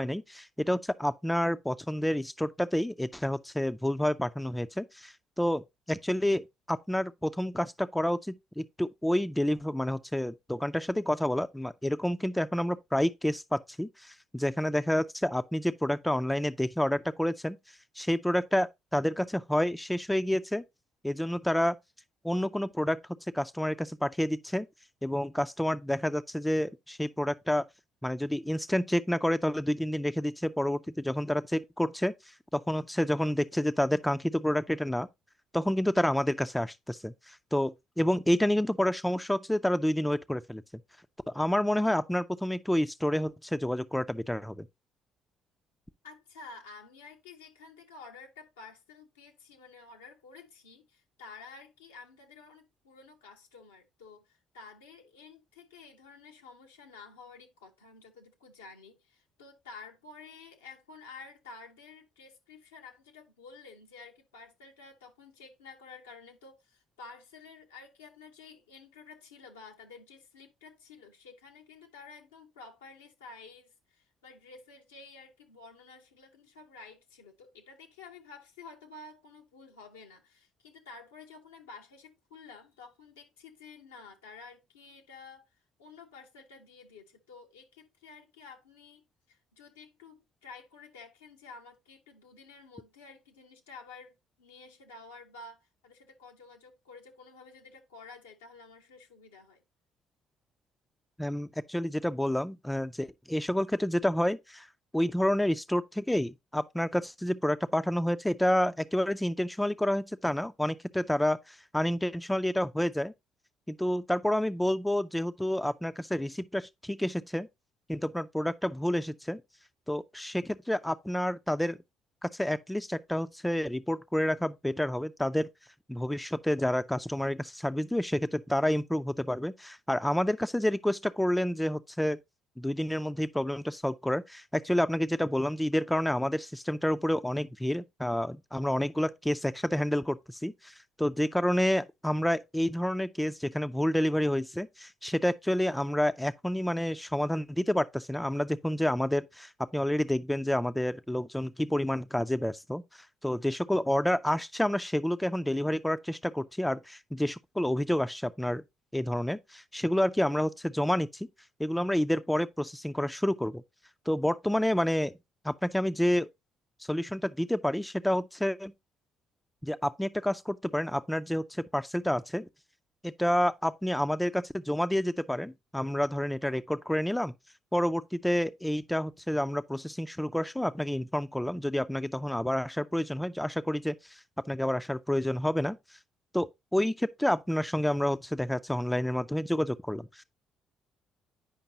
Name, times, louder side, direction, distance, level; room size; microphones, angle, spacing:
voice 1, 0.0-17.6 18.0-20.6 21.0-21.8 22.2-23.0 23.3-24.7 25.0-27.7 28.0-32.1 32.5-35.1 35.5-40.6 41.3-44.7 101.2-104.7 104.9-113.1 113.7-117.5 117.9-119.4 119.9-121.8 122.2-125.5 125.9-132.2 132.6-152.8 153.2-158.6 158.9-161.3 161.6-163.6 164.1-165.1 165.4-166.3 166.9-168.7 169.6-172.5 173.0-177.3 177.7-184.0 184.5-185.8 186.3-190.2, left 1 dB, 5° left, 0.4 m, -29 dB
voice 2, 46.0-85.5 85.8-99.6, left 4 dB, 85° left, 0.8 m, -51 dB
8.6 x 5.2 x 2.8 m
hypercardioid pair, 50°, 0 cm